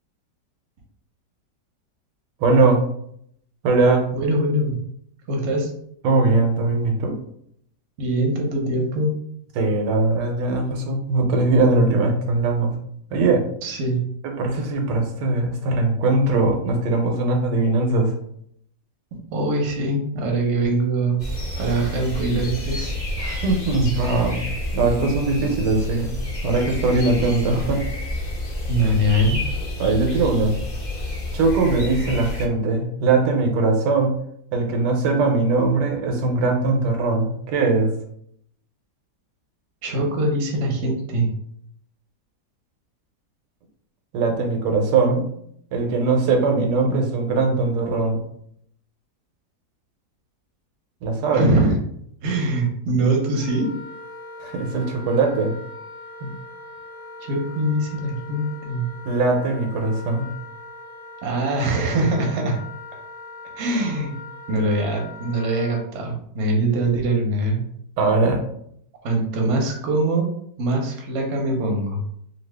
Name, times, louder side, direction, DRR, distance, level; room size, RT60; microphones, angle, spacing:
voice 1, 2.4-2.8 3.6-4.1 6.0-7.1 9.6-12.7 13.1-13.4 14.4-18.1 23.2-24.4 24.7-26.1 26.4-27.8 29.8-30.5 31.3-34.2 34.5-37.9 44.1-45.3 45.7-48.2 51.0-51.5 54.4-55.5 56.2-56.3 59.0-60.3 68.0-68.4, right 3 dB, 85° right, 3 dB, 1.2 m, -20 dB
voice 2, 4.1-4.8 5.3-5.7 8.0-9.1 13.6-14.0 19.3-21.2 21.6-23.0 28.7-29.4 39.8-41.3 51.3-51.8 52.2-53.7 57.2-58.9 61.2-62.6 63.5-64.1 64.5-67.6 69.0-70.3 70.6-72.0, right 1 dB, 55° right, 1 dB, 0.8 m, -22 dB
sound 1, 21.2-32.4, left 1 dB, 50° left, 0.5 m, -29 dB
Wind instrument woodwind instrument, 53.4-65.8, left 3 dB, 5° left, 0.7 m, -40 dB
2.8 x 2.7 x 3.3 m, 0.70 s
omnidirectional pair, 1.8 m